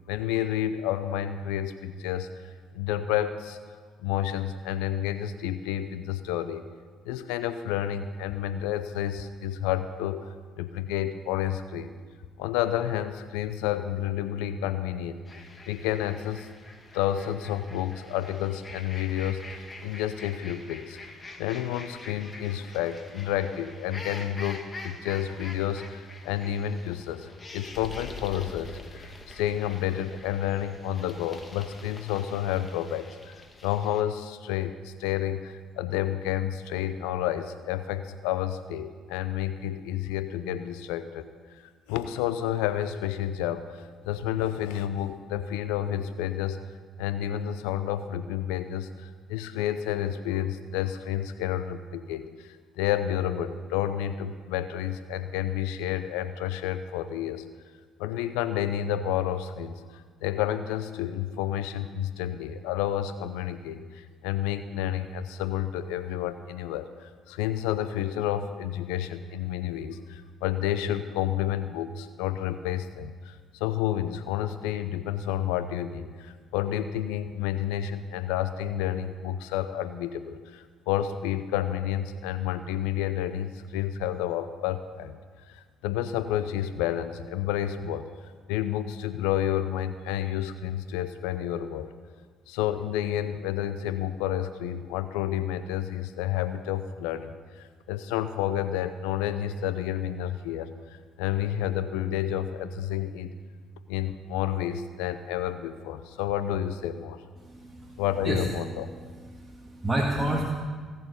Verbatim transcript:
When we read, our mind creates pictures, interprets emotions, and engages deeply with the story. This kind of learning and mental exercise is hard to replicate on a screen. On the other hand, screens are incredibly convenient. We can access thousands of books, articles, and videos in just a few clicks. Learning on screen is fact, interactive, and can include pictures, videos, and even quizzes. It's perfect for research, staying updated, and learning on the go. But screens also have drawbacks. Long hours stra- staring at them can strain our eyes, affects our sleep, and make it easier to get distracted. Books also have a special charm. The smell of a new book, the feel of its pages, and even the sound of flipping pages. This creates an experience that screens cannot replicate. They are durable, don't need batteries, and can be shared and treasured for years. But we can't deny the power of screens. They connect us to information instantly, allow us communicate, and make learning accessible to everyone anywhere. Screens are the future of education in many ways, but they should complement books, not replace them. So who wins? Honestly, it depends on what you need. For deep thinking, imagination, and lasting learning, books are unbeatable. For speed, convenience, and multimedia learning, screens have the upper hand. The best approach is balance. Embrace both. Read books to grow your mind and use screens to expand your world. So, in the end, whether it's a book or a screen, what truly matters is the habit of learning. Let's not forget that knowledge is the real winner here, and we have the privilege of accessing it in more ways than ever before. So, what do you say more? What are your Yes, motto? my thoughts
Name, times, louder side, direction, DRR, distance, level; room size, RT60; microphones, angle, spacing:
voice 1, 0.1-2.3 2.7-3.6 4.0-6.6 7.1-11.9 12.4-15.2 15.7-16.5 16.9-21.0 21.4-41.3 41.9-46.6 47.0-57.4 58.0-85.2 85.5-88.1 88.5-91.9 92.5-103.3 103.9-107.2 108.0-108.9, left 11 dB, 85° left, 11 dB, 0.6 m, -30 dB
sound 1, 15.3-34.0, left 3 dB, 30° left, 1.8 m, -45 dB
voice 2, 107.5-108.4 109.3-110.4, right 1 dB, 10° right, -2 dB, 1.9 m, -29 dB
18.0 x 6.8 x 8.4 m, 1.5 s
supercardioid pair, 60°, 0 cm